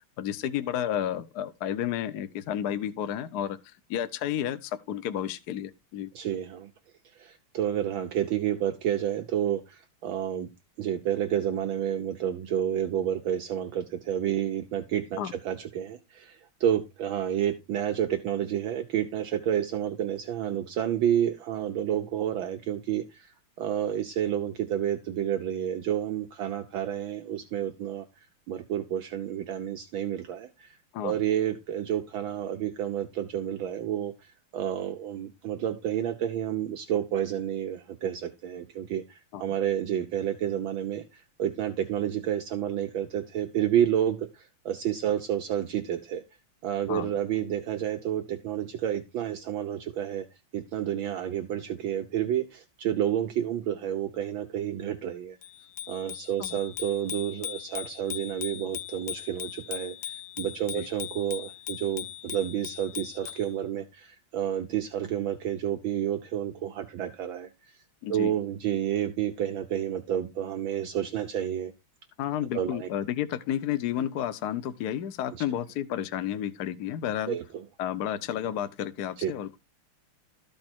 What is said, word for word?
और जिससे कि बड़ा अ अ, फ़ायदे में किसान भाई भी हो रहे हैं और ये अच्छा ही है सब उनके भविष्य के लिए। जी। जी, हाँ। तो अगर हाँ, खेती की बात किया जाए तो अ, जी, पहले के ज़माने में मतलब जो ये गोबर का इस्तेमाल करते थे, अभी इतना हाँ। कीटनाशक आ चुके हैं। तो हाँ, ये नया जो टेक्नोलॉजी है, कीटनाशक का इस्तेमाल करने से हाँ, नुकसान भी हाँ, लो लोगों को हो रहा है क्योंकि अ, इससे लोगों की तबीयत बिगड़ रही है। जो हम खाना खा रहे हैं, उसमें उतना भरपूर पोषण, विटामिन्स नहीं मिल रहा है हाँ। और ये क जो खाना अभी का मतलब जो मिल रहा है, वो अ, उम, मतलब कहीं न कहीं हम स्लो पॉइज़न ही कह सकते हैं क्योंकि हाँ। हमारे जी, पहले के ज़माने में इतना टेक्नोलॉजी का इस्तेमाल नहीं करते थे, फिर भी लोग अस्सी साल, सौ साल जीते थे। हाँ। अगर अभी देखा जाए तो टेक्नोलॉजी का इतना इस्तेमाल हो चुका है, इतना दुनिया आगे बढ़ चुकी है, फिर भी जो लोगों की उम्र है, वो कहीं न कहीं घट रही है। अ, सौ हाँ। साल तो दूर साठ साल जीना भी बहुत मुश्किल हो चुका है। जी। बच्चों-बच्चों को जो मतलब बीस साल, तीस साल की उम्र में अ, तीस साल की उम्र के जो भी युवक हैं, उनको हार्ट अटैक आ रहा है। जी। तो जी, ये भी कहीं न कहीं मतलब हमें सोचना चाहिए हाँ, हाँ, बदलाव बिल्कुल। लाने अ, के लिए। देखिए तकनीक ने जीवन को आसान तो किया ही है, साथ में जी, बहुत सी परेशानियाँ भी खड़ी की हैं। बहरहाल बिल्कुल। अ, बड़ा अच्छा लगा बात करके जी। आपसे और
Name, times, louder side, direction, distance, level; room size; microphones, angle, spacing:
voice 1, 0.2-3.6 3.9-6.1 15.2-15.3 30.9-31.1 39.3-39.4 46.9-47.1 56.4-56.5 60.7-60.9 68.0-68.3 72.2-77.4 77.8-79.6, left 10 dB, 60° left, 1.2 m, -31 dB
voice 2, 6.1-6.7 7.1-10.5 10.8-30.8 31.0-46.2 46.6-50.3 50.5-55.4 55.9-67.8 68.1-71.7 72.5-72.9 77.3-77.6 79.2-79.3, right 10 dB, 70° right, 1.5 m, -30 dB
Bicycle bell, 55.4-63.5, left 12 dB, 90° left, 1.8 m, -39 dB
13.0 x 5.4 x 4.4 m
omnidirectional pair, 2.4 m